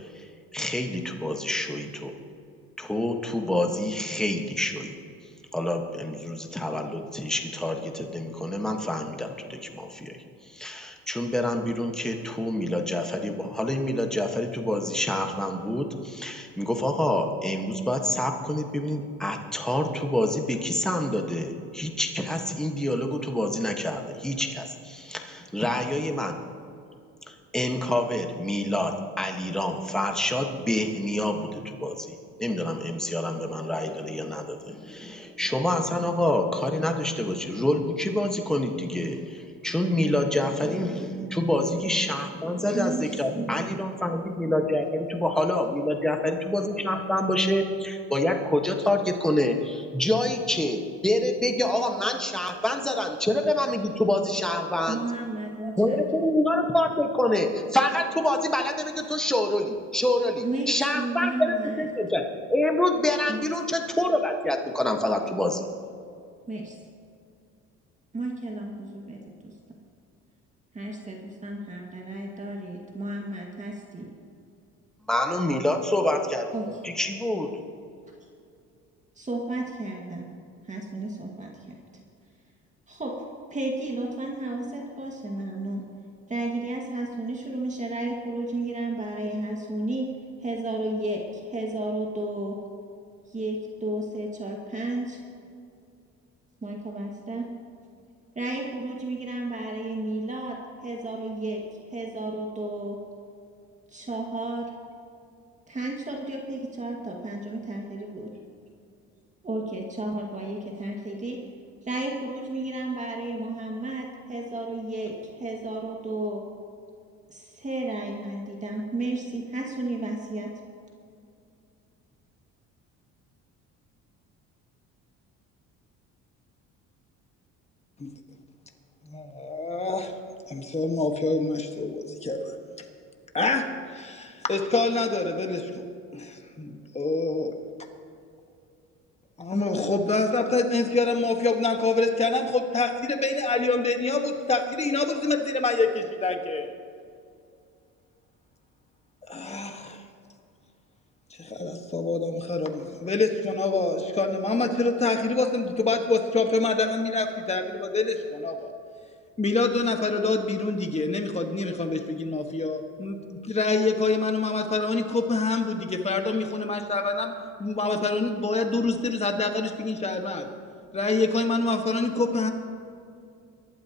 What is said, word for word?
خیلی تو بازی شوی، تو تو تو بازی خیلی شوی. حالا امروز روز تولد هیچکی تارگتت نمیکنه، من فهمیدم تو دک مافیایی، چون برم بیرون که تو میلاد جعفری با... حالا این میلاد جعفری تو بازی شهروند بود، میگفت آقا امروز باید صبر کنید ببینید عطار تو بازی به کی سم داده. هیچ کس این دیالوگو تو بازی نکرده، هیچ کس. رأیای من امکاور، میلاد، علیرام، فرشاد، بهنیا بوده تو بازی. نمیدونم امسیارم به من رأی داده یا نداده. شما اصلا آقا کاری نداشته باشی، رول بوکی بازی کنید دیگه، چون میلاد جعفری تو بازی که شهروند زده از ذکر علیرام فهمید میلاد جعفری تو با حالا میلاد جعفری تو بازی شهروند باشه باید کجا تارگت کنه؟ جایی که بره بگه آقا من شهروند زدم، چرا به من میگی تو بازی شهروند؟ محمد باید بره متشکرم. اونا رو تارگت کنه. فقط تو بازی بلده بگه تو شورولی شورولی مرسی شهروند داره تو محمد. دک نشست. امروز برم بیرون که تو رو وصیت میکنم فقط تو بازی. مرسی. ما کلام حضور بدید دوستان. هر سه دوستم حق رأی دارید. محمد هستی؟ من و میلاد صحبت کردیم. اوکی. کی کی بود؟ صحبت کردم. حسونی صحبت کرد. خب پیگی لطفا حواست باشه. ممنون. رأیگیری از حسونی شروع میشه. رأی خروج میگیرم برای حسونی هزار و یک، هزار و دو، یک، دو، سه، چهار، پنج. مایکا بسته. رأی خروج میگیرم برای میلاد هزار و یک، هزار و دو، چهار. پنج تا بود یا پیگی چهار تا؟ پنجمی تأخیری بود. اوکی چهار با یک تأخیری. رأی خروج میگیرم برای محمد هزار و یک، هزار و دو، سه رأی من دیدم. مرسی. حسونی وصیت. امسال مافیا رو اشتباه بازی کردن. اه اشکال نداره ولش کن. اما خب وقتی انسیارم مافیا بودن کاورش کردم، خب تقصیر بین علیرام بهنیا بود، تقصیر اینا بود من زیر من یک کشیدن که. چقدر از صاحب آدم خراب میکنم. ولش کن آقا اشکال نه. محمد چرا تأخیری واسه تو باید واسه چاپ مردم میرفتی تأخیری واسه ولش کن آقا. میلاد دو نفر رو داد بیرون دیگه، نمیخواد نمیخوام بهش بگین مافیا. رأی یکای من و محمد فرهانی کپ هم بود دیگه. فردا میخونه من شهروندم، محمد فرهانی باید دو روز سه روز حداقلش بگین شهروند. رأی یکای من و محمد فرهانی کپ هم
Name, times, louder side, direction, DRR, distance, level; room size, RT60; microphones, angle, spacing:
voice 1, 0.5-2.1 2.8-5.0 5.5-10.2 10.5-26.4 27.3-55.0 55.8-65.6 75.1-77.5, left 1 dB, ahead, 3 dB, 1.4 m, -27 dB
voice 2, 42.7-43.7 54.9-56.0 59.0-59.1 60.4-61.9 63.3-63.4 66.5-66.7 68.1-69.5 70.7-74.1 76.5-76.7 79.2-80.3 80.7-81.8 82.9-83.1 83.5-85.8 86.3-90.1 90.4-92.6 93.3-95.2 96.6-97.5 98.4-103.0 103.9-104.7 105.7-108.3 109.4-111.4 111.9-116.5 117.3-120.5, right 2 dB, 25° right, 0 dB, 2.0 m, -32 dB
voice 3, 129.0-130.1 130.5-132.5 133.3-135.8 136.1-137.5 139.4-146.7 149.3-150.0 151.4-158.7 159.4-163.2 163.5-167.3 167.6-170.5 170.9-172.5, left 3 dB, 20° left, 5 dB, 1.5 m, -26 dB
23.0 x 11.5 x 3.0 m, 2.4 s
cardioid pair, 95°, 31 cm